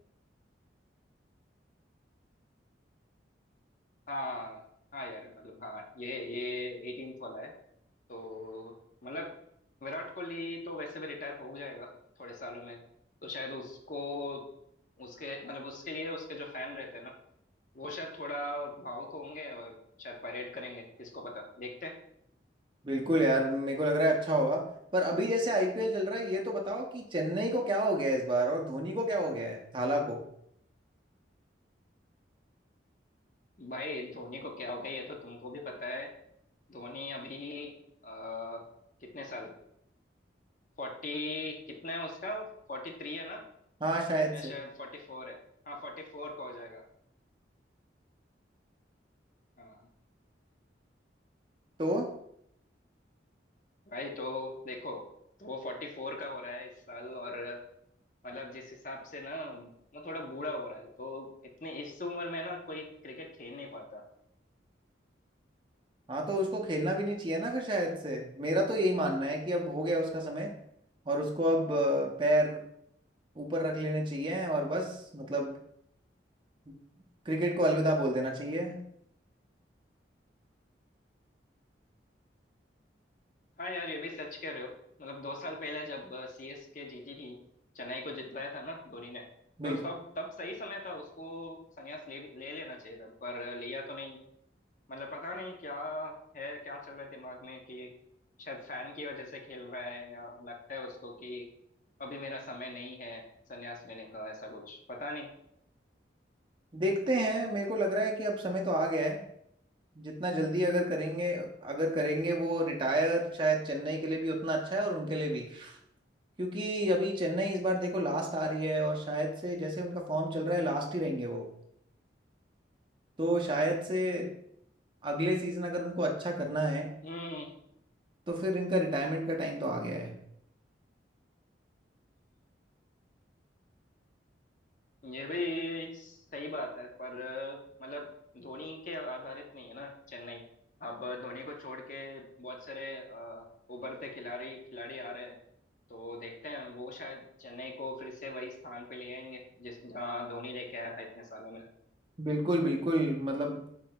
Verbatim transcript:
हाँ हाँ यार, मतलब हाँ, ये ये एटीन वाला है। तो मतलब विराट कोहली तो वैसे भी रिटायर हो जाएगा थोड़े सालों में। तो शायद उसको, उसके मतलब उसके लिए उसके जो फैन रहते हैं ना, वो शायद थोड़ा भावुक होंगे और शायद परेड करेंगे, किसको पता, देखते हैं। बिल्कुल यार, मेरे को लग रहा है अच्छा होगा। पर अभी जैसे आईपीएल चल रहा है, ये तो बताओ कि चेन्नई को क्या हो गया है इस बार, और धोनी को क्या हो गया है, थाला को। भाई धोनी को क्या हो गया ये तो तुमको भी पता है। धोनी अभी आ, कितने साल, फोर्टी, कितना है उसका, फोर्टी थ्री है ना, हाँ शायद या से। शायद फोर्टी फोर है। हाँ फोर्टी फोर को हो जाएगा। हाँ तो भाई तो देखो, वो फोर्टी फोर का हो रहा है इस साल, और मतलब जिस हिसाब से ना वो थोड़ा बूढ़ा हो रहा है, तो इतनी इस उम्र में ना कोई क्रिकेट खेल नहीं पाता। हाँ, तो उसको खेलना भी नहीं चाहिए ना फिर, शायद से। मेरा तो यही मानना है कि अब हो गया उसका समय, और उसको अब अ, पैर ऊपर रख लेने चाहिए, और बस मतलब क्रिकेट को अलविदा बोल देना चाहिए। हाँ यार, ये भी सच कह रहे हो। मतलब दो साल पहले जब सी एस के जीती थी, चेन्नई को जितवाया था ना धोनी ने, तो बिल्कुल। तब तब सही समय था, उसको संन्यास ले ले लेना चाहिए था, पर लिया तो नहीं। मतलब पता नहीं क्या है, क्या चल रहा है दिमाग में, कि शायद फैन की वजह से खेल रहा है, या लगता है उसको कि अभी मेरा समय नहीं है संन्यास लेने का, ऐसा कुछ पता नहीं। देखते हैं, मेरे को लग रहा है कि अब समय तो आ गया है। जितना जल्दी अगर करेंगे, अगर करेंगे वो रिटायर, शायद चेन्नई के लिए भी उतना अच्छा है और उनके लिए भी। क्योंकि अभी चेन्नई इस बार देखो लास्ट आ रही है, और शायद से जैसे उनका फॉर्म चल रहा है लास्ट ही रहेंगे वो। तो शायद से अगले सीजन अगर उनको अच्छा करना है, हम्म। तो फिर इनका रिटायरमेंट का टाइम तो आ गया है। ये भी सही बात है, पर मतलब धोनी के आधारित नहीं है ना चेन्नई। अब धोनी को छोड़ के बहुत सारे अ, उभरते खिलाड़ी खिलाड़ी आ रहे हैं, तो देखते हैं वो शायद चेन्नई को फिर से वही स्थान पे ले आएंगे जिस जहाँ धोनी लेके आया था इतने सालों में। बिल्कुल बिल्कुल, मतलब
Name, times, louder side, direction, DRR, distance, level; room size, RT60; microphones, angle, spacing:
voice 1, 4.1-4.6 4.9-7.5 8.1-8.7 9.0-9.3 9.8-12.8 13.2-14.5 15.0-17.2 17.7-22.0 33.6-36.1 36.7-37.8 38.0-38.7 39.0-39.5 40.8-43.4 44.3-45.4 45.7-46.8 49.6-49.9 53.9-55.0 55.4-57.6 58.2-61.3 61.6-64.1 83.6-84.7 85.0-87.4 87.7-89.3 89.6-94.2 94.9-97.9 98.4-101.5 102.0-103.2 103.5-105.3 127.0-127.5 135.0-138.1 138.3-140.4 140.8-145.4 145.9-151.6, left 2 dB, 45° left, 2 dB, 0.7 m, -40 dB
voice 2, 22.8-24.6 24.9-30.2 43.8-44.4 51.8-52.1 66.1-70.5 71.1-72.6 73.4-75.6 76.7-76.8 77.3-78.8 89.6-89.8 106.7-109.2 110.0-115.7 116.4-121.5 123.2-124.3 125.0-126.9 128.3-130.1 152.2-153.6, right 1 dB, 25° right, 0 dB, 0.6 m, -30 dB
6.0 x 3.7 x 2.2 m, 0.73 s
head